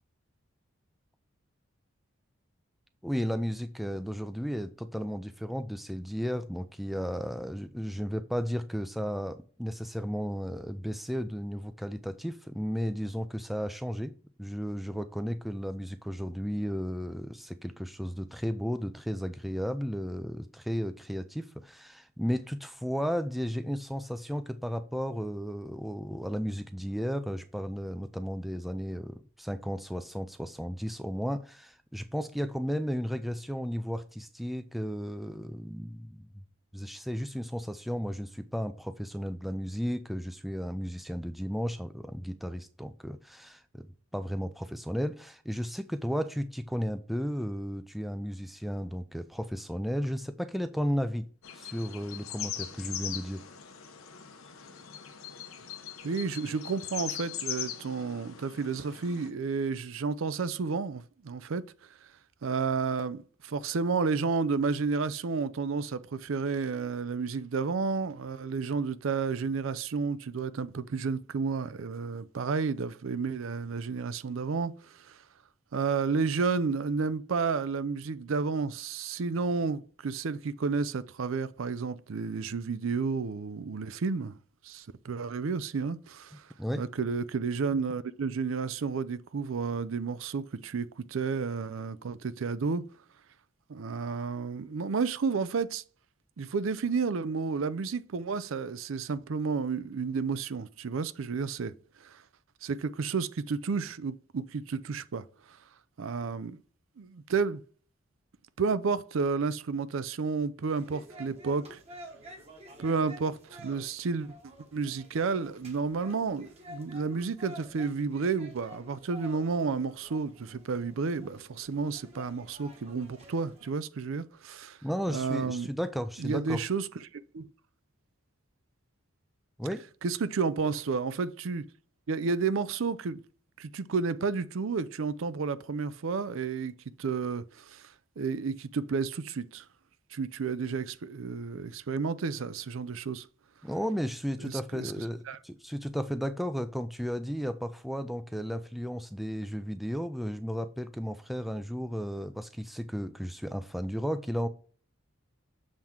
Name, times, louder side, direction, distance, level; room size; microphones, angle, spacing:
voice 1, 3.0-14.1 14.4-36.3 36.7-43.9 44.1-51.3 51.5-53.4 86.6-86.8 124.8-126.6 129.6-129.9 143.6-154.5, equal, ahead, 0.4 m, -34 dB
sound 1, 51.4-59.3, left 9 dB, 85° left, 0.9 m, -40 dB
voice 2, 56.0-61.7 62.4-75.2 75.7-84.4 84.6-86.5 86.8-92.8 93.7-95.8 96.4-101.7 102.0-102.2 102.6-105.6 106.0-106.6 107.0-107.6 108.6-111.8 112.8-114.3 114.7-124.8 125.1-125.7 126.2-126.9 127.1-127.5 130.0-131.6 132.1-133.2 133.6-136.7 137.0-139.6 140.1-143.2 144.4-144.9 145.3-145.4, right 5 dB, 70° right, 0.5 m, -31 dB
sound 2, 110.8-123.7, equal, 30° right, 1.1 m, -51 dB
7.4 x 3.6 x 4.4 m
head